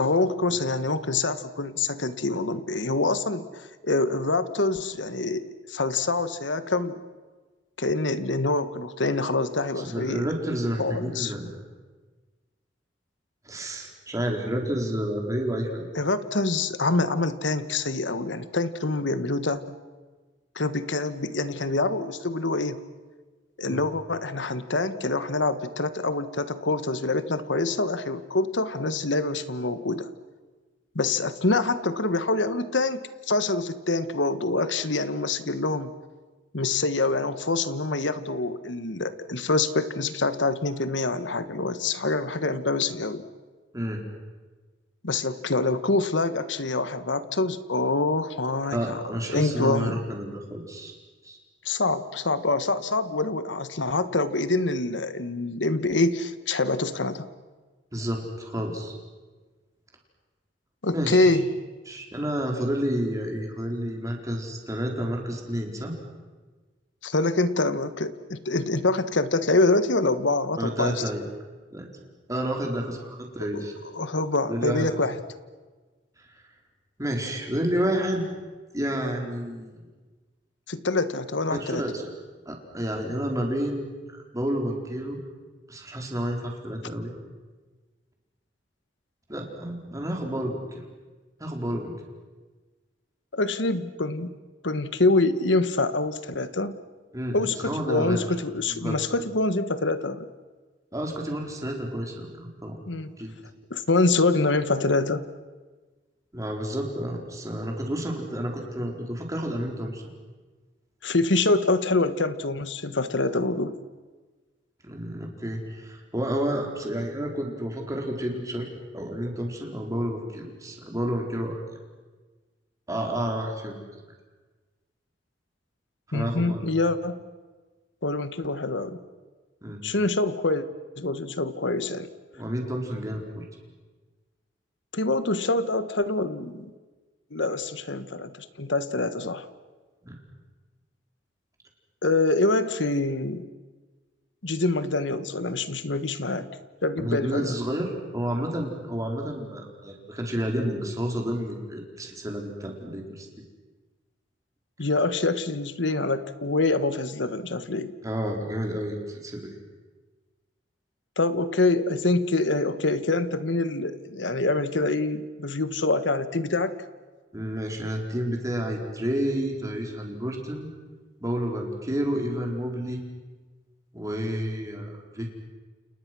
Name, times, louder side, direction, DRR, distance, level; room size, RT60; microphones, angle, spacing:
voice 1, 0.0-7.0 7.8-10.2 10.8-11.3 15.9-19.6 20.5-22.8 23.6-30.1 30.9-33.0 33.3-35.9 36.5-43.2 45.0-49.0 49.3-50.0 51.6-57.3 60.8-61.5 67.0-71.0 73.5-73.7 73.9-75.2 80.7-81.8 93.3-94.3 94.6-96.8 97.3-100.3 102.9-103.1 103.7-105.2 111.0-113.7 126.1-127.2 128.0-129.0 129.8-130.6 131.0-132.1 134.9-136.7 137.3-139.5 142.0-143.5 144.4-146.5 146.8-147.5 154.8-157.9 161.2-166.7, left 2 dB, 80° left, 12 dB, 1.4 m, -25 dB
voice 2, 9.8-11.6 13.4-15.9 23.7-23.8 43.7-44.0 48.7-50.9 51.2-51.4 57.9-58.9 60.9-61.4 61.9-65.9 70.5-71.2 71.7-71.9 72.3-73.8 74.5-74.9 77.0-78.2 78.7-79.8 81.5-82.1 82.5-83.9 84.3-85.2 85.7-87.1 89.3-90.8 91.4-91.9 97.1-98.2 98.7-99.1 100.9-102.8 103.2-103.3 106.3-110.0 114.8-118.7 118.9-121.6 122.9-124.0 126.1-126.6 129.6-129.8 132.3-133.4 140.0-140.2 147.0-153.3 158.0-159.6 167.3-170.7 171.2-173.0 173.9-175.3, equal, 20° right, 1 dB, 4.6 m, -30 dB
29.0 x 29.0 x 6.2 m, 1.3 s
head